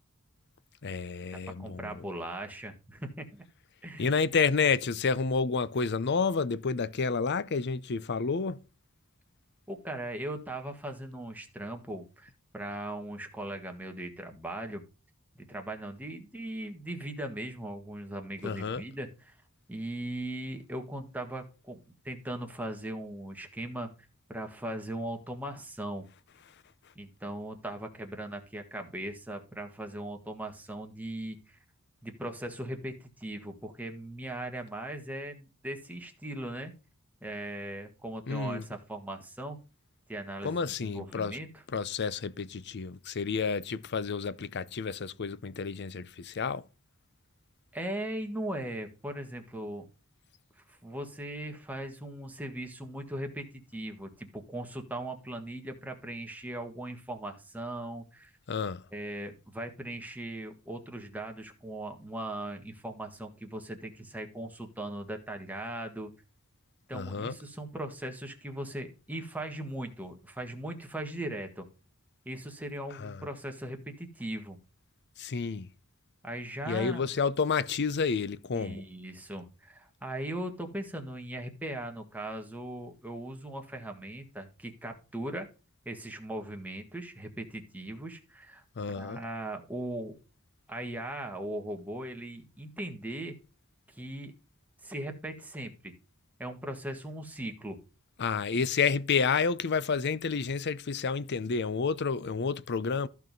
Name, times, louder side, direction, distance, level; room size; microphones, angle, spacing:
voice 1, 0.8-2.1 4.0-8.6 18.4-18.8 38.3-38.7 40.4-41.4 41.7-46.6 58.5-58.9 66.9-67.4 72.9-73.3 75.2-75.7 76.7-78.8 88.8-89.2 98.2-103.1, left 5 dB, 55° left, 0.6 m, -30 dB
voice 2, 1.3-3.4 3.8-4.2 9.7-14.8 15.4-19.3 19.7-21.8 22.0-23.9 24.3-26.1 26.9-31.6 32.0-36.7 37.2-39.6 40.1-41.5 47.7-49.9 50.6-58.3 58.9-66.1 66.9-71.7 72.2-74.6 76.2-77.0 78.5-85.5 85.8-88.6 88.9-90.2 90.7-93.4 93.9-94.3 94.8-95.9 96.4-97.8, right 1 dB, 10° right, 1.6 m, -39 dB
14.0 x 4.7 x 5.3 m
head